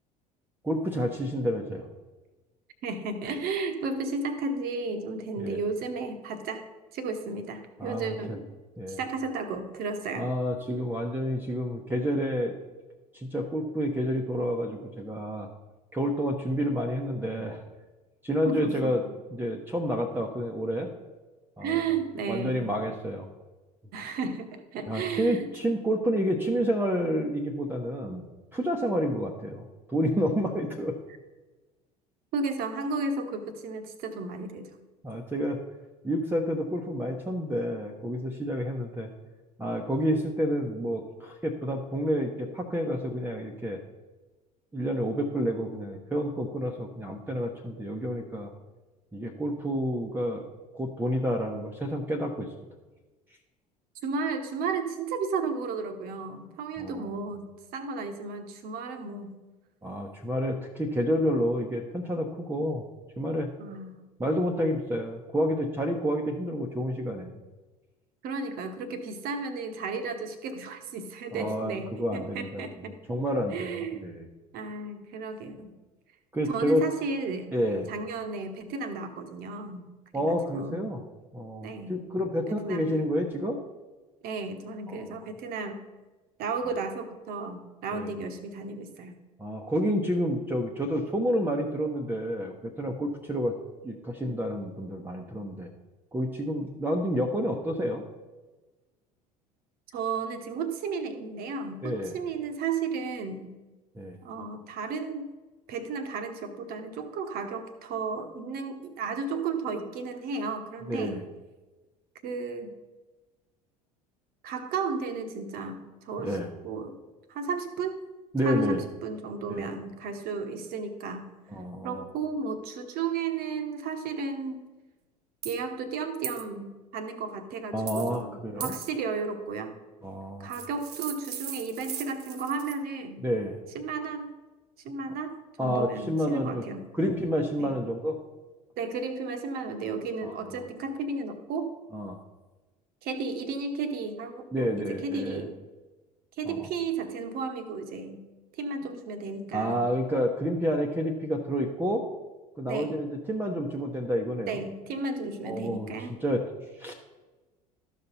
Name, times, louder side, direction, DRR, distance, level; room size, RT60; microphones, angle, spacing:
voice 1, 0.6-1.9 5.4-5.6 7.8-8.4 8.8-9.0 10.2-12.5 13.1-15.5 15.9-17.6 18.2-19.0 19.3-20.9 21.6-21.8 22.3-23.3 24.9-28.2 28.5-31.0 35.0-35.6 36.0-39.1 39.6-43.8 44.7-48.5 49.1-50.5 50.7-52.5 56.8-57.1 59.8-62.8 63.2-63.5 64.2-67.4 71.3-74.3 76.3-76.8 77.5-77.9 80.1-81.0 81.3-83.6 84.9-85.0 87.9-88.1 89.4-93.5 93.8-95.7 96.1-98.0 101.8-102.2 104.0-104.2 110.9-111.2 116.2-116.5 118.3-118.8 119.5-119.7 121.5-122.0 127.7-128.7 130.0-130.5 133.2-133.6 135.6-136.6 136.9-138.2 140.2-140.4 141.9-142.2 144.5-145.5 146.5-146.7 149.5-152.0 152.6-154.6 155.4-155.9 156.2-156.4 156.8-156.9, equal, 10° right, 1 dB, 0.9 m, -29 dB
voice 2, 2.8-6.6 6.9-8.4 8.9-10.3 18.4-18.9 21.6-22.7 23.9-25.5 32.3-34.7 54.0-59.3 63.6-64.0 68.2-73.2 73.5-74.0 74.5-75.7 76.5-77.5 77.9-79.9 80.1-80.8 81.6-81.9 82.5-83.0 84.2-85.8 86.4-89.2 99.9-103.5 104.2-105.3 105.7-111.2 112.2-112.7 114.4-116.4 116.6-117.0 117.3-118.0 118.4-121.3 121.8-124.6 125.4-129.7 130.4-133.2 133.7-134.3 134.8-136.8 137.6-137.7 138.8-141.7 143.0-145.6 146.4-148.2 148.6-149.8 152.6-152.9 154.5-156.1, right 4 dB, 50° right, 7 dB, 1.1 m, -33 dB
Playing and dropping Coins, 125.4-125.6 126.2-126.4 127.9-128.2 128.6-128.9 130.5-132.8, right 9 dB, 75° right, 0.6 m, -38 dB
13.0 x 5.5 x 4.0 m, 1.2 s
figure-of-eight pair, 65°, 20 cm